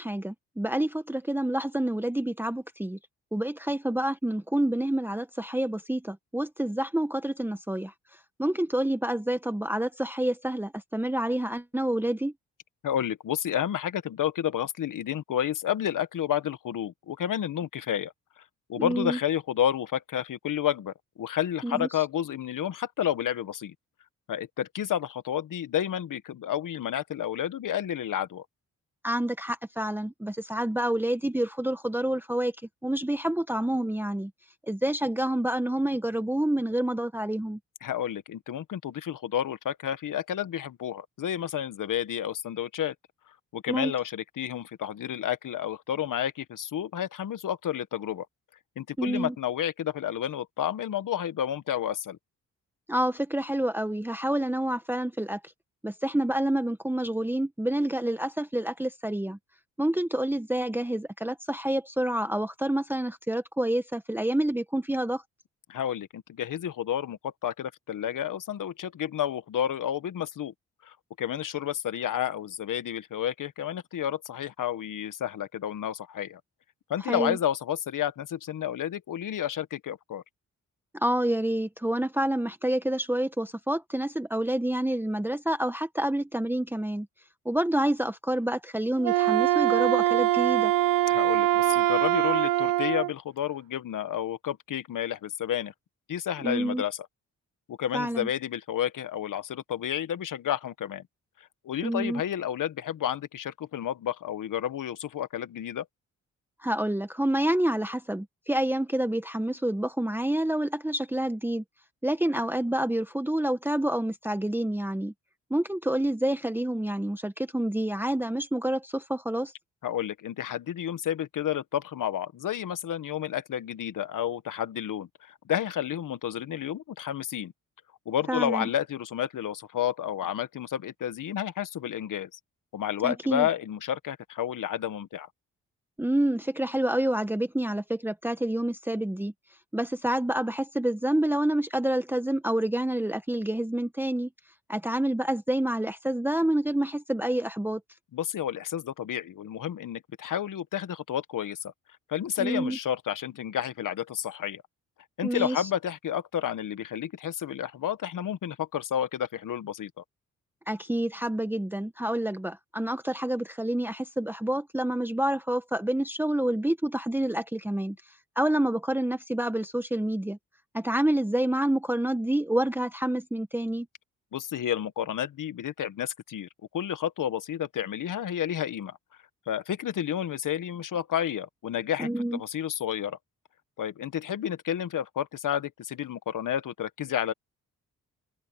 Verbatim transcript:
حاجة، بقى لي فترة كده ملاحظة إن ولادي بيتعبوا كتير، وبقيت خايفة بقى إحنا نكون بنهمل عادات صحية بسيطة وسط الزحمة وكترة النصايح، ممكن تقولي بقى إزاي أطبق عادات صحية سهلة أستمر عليها أنا وولادي؟ هاقول لِك بُصّي، أهم حاجة تبدأوا كده بغسل الإيدين كويس قبل الأكل وبعد الخروج، وكمان النوم كفاية، وبرضه إمم، دخّلي خضار وفاكهة في كل وجبة، وخلّي الحركة ماشي، جزء من اليوم حتى لو بلعب بسيط، فالتركيز على الخطوات دي دايمًا بيك بيقوي مناعة الأولاد وبيقلل العدوى. عندك حق فعلًا، بس ساعات بقى ولادي بيرفضوا الخضار والفواكه ومش بيحبوا طعمهم يعني، إزاي أشجعهم بقى إن هما يجربوهم من غير ما أضغط عليهم؟ هاقول لِك أنتِ ممكن تضيفي الخضار والفاكهة في أكلات بيحبوها، زي مثلًا الزبادي أو الساندوتشات، وكمان لو ممكن، شاركتيهم في تحضير الأكل أو اختاروا معاكِ في السوق هيتحمسوا أكتر للتجربة. أنتِ كل ما إمم. تنوّعي كده في الألوان والطعم الموضوع هيبقى ممتع وأسهل. آه، فكرة حلوة أوي، هاحاول أنوّع فعلًا في الأكل، بس إحنا بقى لمّا بنكون مشغولين بنلجأ للأسف للأكل السريع، ممكن تقول لي إزاي أجهّز أكلات صحية بسرعة أو أختار مثلًا اختيارات كويسة في الأيام اللي بيكون فيها ضغط؟ هاقول لِك، أنتِ جهّزي خضار مقطّع كده في التلاجة أو ساندوتشات جبنة وخضار أو بيض مسلوق، وكمان الشوربة السريعة أو الزبادي بالفواكه كمان اختيارات صحيحة وسهلة كده وإنها صحية. فأنتِ لو حلو، عايزة وصفات سريعة تناسب سِن أولادِك قولي لي أشاركِك أفكار. آه يا ريت، هو أنا فعلًا محتاجة كده شوية وصفات تناسب أولادي يعني للمدرسة أو حتى قبل التمرين كمان، وبرضه عايزة أفكار بقى تخلّيهم يتحمسوا يجربوا أكلات جديدة. هاقول لِك بُصّي، جرّبي رول التورتية بالخضار والجبنة أو كب كيك مالح بالسبانخ، دي سهلة إمم، للمدرسة، وكمان فعلًا، الزبادي بالفواكه أو العصير الطبيعي ده بيشجّعهم كمان. قولي لي طيب إمم. هل الأولاد بيحبّوا عندِك يشاركوا في المطبخ أو يجرّبوا يوصفوا أكلات جديدة؟ هاقول لك، هُم يعني على حسب، في أيام كده بيتحمسوا يطبخوا معايا لو الأكلة شكلها جديد، لكن أوقات بقى بيرفضوا لو تعبوا أو مستعجلين يعني، ممكن تقول لي إزاي أخلّيهم يعني مشاركتهم دي عادة مش مجرد صُدفة وخلاص؟ هاقول لِك، أنتِ حدّدي يوم ثابت كده للطبخ مع بعض، زي مثلًا يوم الأكلة الجديدة أو تحدّي اللون، ده هيخلّيهم منتظرين اليوم ومتحمسين، وبرضه لو فعلًا، علّقتِ رسومات للوصفات أو عملتِ مسابقة تزيين هيحسّوا بالإنجاز، ومع الوقت أكيد، بقى المشاركة هتتحوّل لعادة ممتعة. إمم، فكرة حلوة أوي وعجبتني على فكرة بتاعة اليوم الثابت دي، بس ساعات بقى باحس بالذنب لو أنا مش قادرة ألتزم أو رجعنا للأكل الجاهز من تاني، أتعامل بقى إزاي مع الإحساس ده من غير ما أحس بأي إحباط؟ بُصّي، هو الإحساس ده طبيعي والمهم إنِّك بتحاولي وبتاخدي خطوات كويسة، فالمثالية مش إمم، شرط عشان تنجحي في العادات الصحية. أنتِ لو ماشي. حابة تحكي أكتر عن اللي بيخلّيكِ تحسّي بالإحباط، إحنا ممكن نفكّر سوا كده في حلول بسيطة. أكيد حابة جدًا، هاقول لك بقى، أنا أكتر حاجة بتخلّيني أحس بإحباط لمّا مش باعرف أوفّق بين الشغل والبيت وتحضير الأكل كمان، أو لمّا باقارن نفسي بقى بالسوشيال ميديا، أتعامل إزاي مع المقارنات دي وأرجع أتحمس من تاني؟ بُصّي، هي المقارنات دي بتتعب ناس كتير، وكل خطوة بسيطة بتعمليها هي ليها قيمة، ففكرة اليوم المثالي مش واقعية، ونجاحِك في إمم، التفاصيل الصغيرة. طيب أنتِ تحبي نتكلم في أفكار تساعدِك تسيبي المقارنات وتركّزي على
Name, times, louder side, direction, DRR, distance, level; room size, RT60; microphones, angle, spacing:
voice 1, 0.0-3.0 3.3-7.9 8.4-12.3 18.8-19.2 21.6-21.9 29.0-32.5 32.8-34.3 34.7-37.6 43.7-43.9 49.0-49.3 52.9-55.4 55.8-59.4 59.8-65.2 77.0-77.4 80.9-87.1 87.4-90.7 96.4-96.8 97.9-98.3 101.8-102.2 106.6-111.6 112.0-115.1 115.5-119.5 128.3-128.7 133.0-133.5 136.0-139.3 139.7-144.3 144.7-147.8 152.4-152.8 155.2-155.7 160.7-168.0 168.4-170.4 170.7-173.9 182.0-182.4, right 1 dB, 5° right, 1.2 m, -28 dB
voice 2, 12.8-18.1 18.7-23.7 24.3-28.4 37.8-42.9 43.5-48.3 48.8-52.2 65.7-70.5 70.8-76.4 76.9-80.2 91.1-95.7 96.1-97.0 97.7-101.0 101.6-105.8 119.8-127.5 128.0-132.4 132.7-135.3 148.1-151.6 152.1-154.6 155.2-160.0 174.3-179.0 179.5-183.2 183.8-187.3, left 10 dB, 70° left, 1.6 m, -30 dB
Wind instrument woodwind instrument, 89.0-93.1, right 15 dB, 85° right, 0.8 m, -23 dB
open air
cardioid pair, 65°, 33 cm